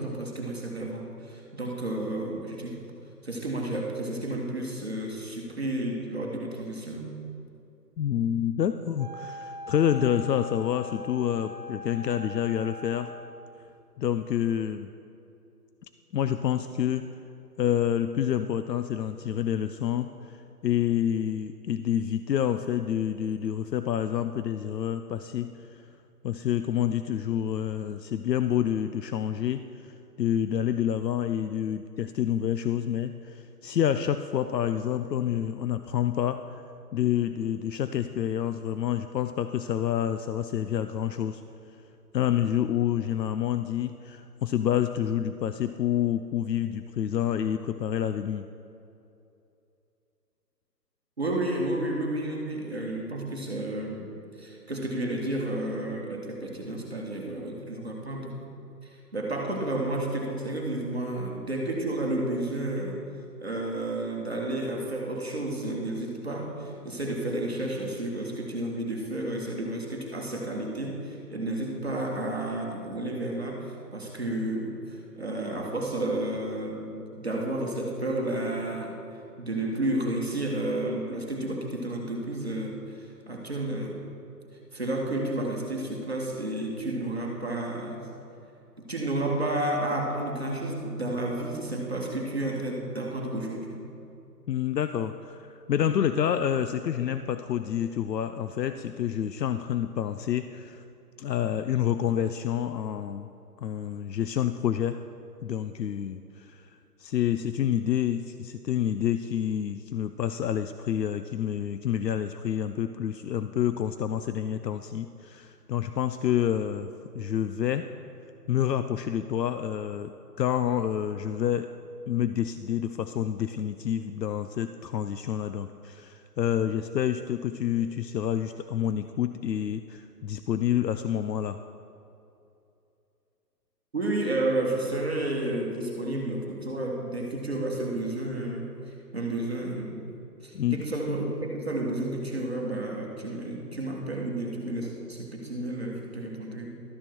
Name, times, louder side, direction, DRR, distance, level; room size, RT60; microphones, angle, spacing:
voice 1, 0.0-2.9 3.2-7.1 51.2-58.4 59.1-63.0 63.4-73.6 73.9-79.0 79.4-84.0 84.7-88.1 88.8-93.8 133.9-138.7 139.1-140.1 140.4-146.7, right 1 dB, 40° right, -1 dB, 1.1 m, -31 dB
voice 2, 8.0-13.1 14.0-14.9 16.1-17.1 17.6-25.9 26.2-36.6 36.9-41.4 41.7-41.8 42.1-48.5 94.5-100.8 101.2-103.3 103.6-105.0 105.4-117.9 118.5-121.7 122.1-131.6 140.5-140.8, left 10 dB, 80° left, 10 dB, 0.6 m, -28 dB
Wind instrument woodwind instrument, 9.0-13.4, left 4 dB, 30° left, 0.9 m, -41 dB
12.5 x 6.8 x 4.5 m, 2.7 s
hypercardioid pair, 180°, 49 cm